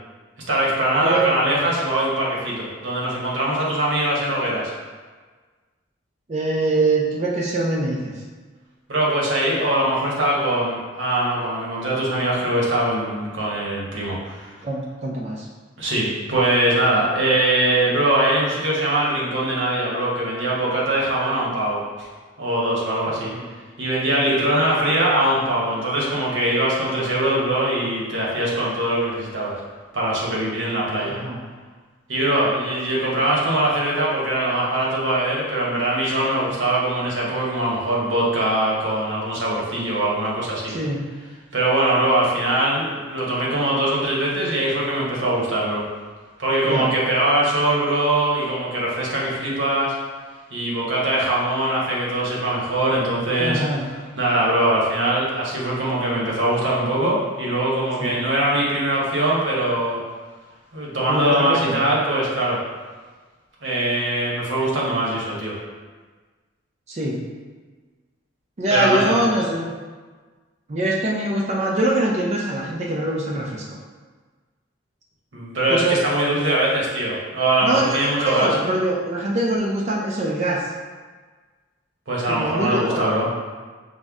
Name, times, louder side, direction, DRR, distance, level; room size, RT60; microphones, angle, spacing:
voice 1, 0.5-4.7 8.9-14.5 15.8-22.1 22.4-23.3 23.8-29.6 29.9-31.2 32.1-40.7 41.5-45.8 46.4-49.9 50.5-53.6 54.2-60.0 60.7-62.6 63.6-65.5 68.7-69.1 75.3-78.5 82.1-83.3, right 1 dB, 70° right, -5 dB, 1.1 m, -22 dB
voice 2, 1.0-1.7 6.3-8.2 14.6-15.5 23.2-23.4 31.1-31.4 40.7-41.1 46.6-46.9 53.4-53.9 58.0-58.1 61.1-61.9 66.9-67.2 68.6-69.8 70.7-73.8 75.7-76.0 77.6-80.7 82.3-83.1, right 1 dB, 35° right, -2 dB, 0.4 m, -23 dB
5.5 x 2.1 x 3.5 m, 1.4 s
head